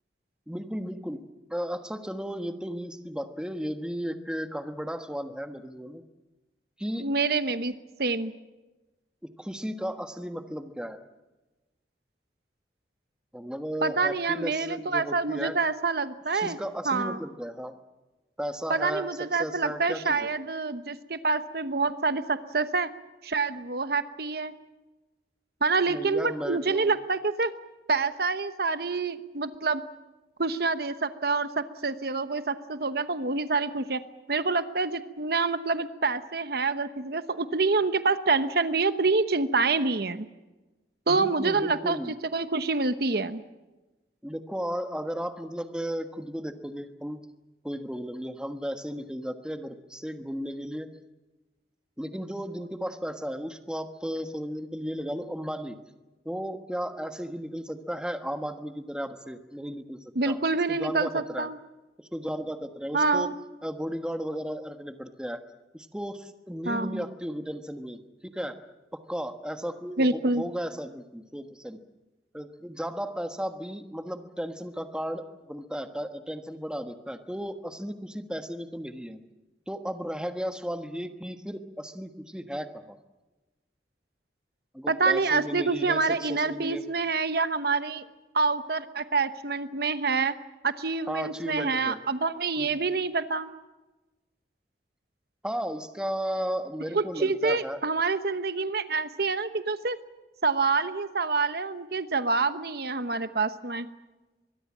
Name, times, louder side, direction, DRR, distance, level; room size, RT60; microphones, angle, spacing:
voice 1, 0.5-1.2 1.5-6.0 6.8-7.1 9.2-11.0 13.3-15.6 16.3-17.7 18.4-20.3 25.9-26.9 41.1-42.2 44.2-47.2 47.6-50.9 52.0-55.8 56.2-60.4 60.7-61.5 62.0-63.3 63.6-65.4 65.7-68.6 68.9-71.8 72.3-79.2 79.7-83.0 84.7-86.8 91.1-92.0 92.6-92.8 95.4-97.8, equal, 5° right, 7 dB, 1.3 m, -35 dB
voice 2, 7.0-7.7 8.0-8.3 13.8-16.6 16.8-17.2 18.7-22.9 23.2-24.5 25.6-27.5 27.9-29.8 30.4-34.0 34.3-40.3 41.1-42.0 42.3-43.4 60.1-61.6 62.9-63.3 66.7-67.0 70.0-70.4 84.9-88.0 88.3-90.4 90.6-93.5 96.9-100.0 100.4-103.9, right 4 dB, 60° right, 11 dB, 1.0 m, -27 dB
24.5 x 22.0 x 7.4 m, 1.1 s
head